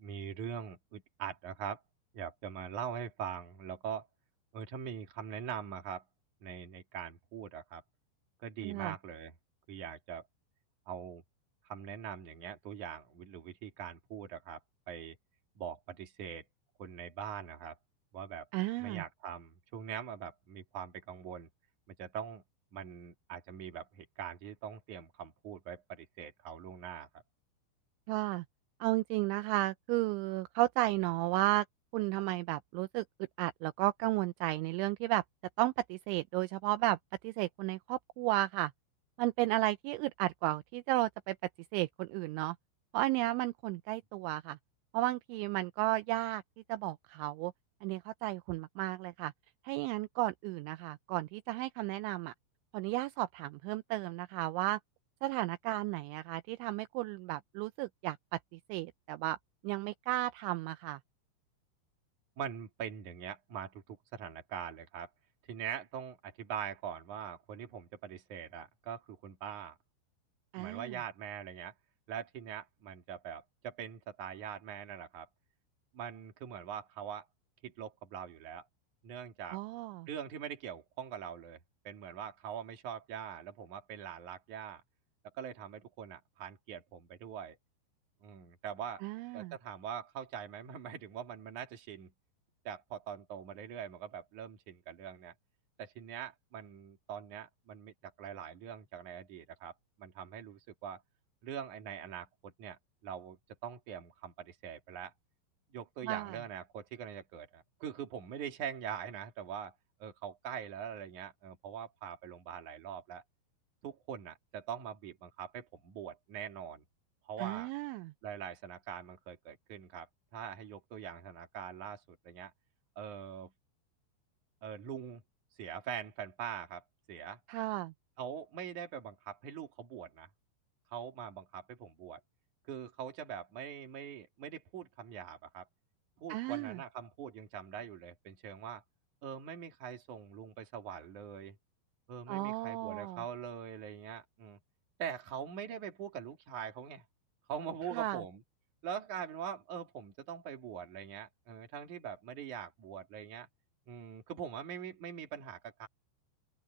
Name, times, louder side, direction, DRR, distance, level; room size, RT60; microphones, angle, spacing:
voice 1, 0.0-1.8 2.1-4.1 4.5-6.0 6.4-7.8 8.4-9.3 9.7-10.2 10.9-11.2 11.6-14.6 14.9-15.2 15.6-16.4 16.8-17.8 18.1-18.5 18.8-21.5 22.0-22.4 22.7-27.1 62.4-65.1 65.5-69.8 70.6-71.7 72.1-75.3 75.9-77.3 77.6-78.7 79.0-79.6 80.1-81.6 81.8-84.8 85.4-87.6 88.2-89.0 89.3-92.1 92.6-95.3 95.8-99.7 100.0-101.0 101.4-105.1 105.7-109.7 110.0-113.2 113.8-116.8 117.2-117.7 118.2-122.5 123.0-123.5 124.6-125.2 125.6-126.8 127.1-127.4 128.2-130.3 130.9-132.2 132.7-135.6 136.2-138.8 139.2-141.6 142.1-144.6 145.0-147.0 147.5-148.4 148.8-153.5 153.9-155.9, right 8 dB, 45° right, 3.1 m, -43 dB
voice 2, 8.6-9.0 18.5-19.0 28.1-28.5 28.8-31.7 31.9-33.1 33.4-35.2 35.6-37.0 37.2-38.7 39.2-41.4 41.7-42.6 42.9-44.6 44.9-46.4 46.7-47.5 47.8-49.3 49.6-52.3 52.7-54.8 55.2-58.4 58.7-59.4 59.6-61.0 70.5-71.0 79.5-80.1 89.0-89.5 106.0-106.4 117.4-118.1 127.5-127.9 136.3-136.8 142.3-143.2 147.9-148.2, right 18 dB, 85° right, 2.9 m, -33 dB
open air
omnidirectional pair, 5.7 m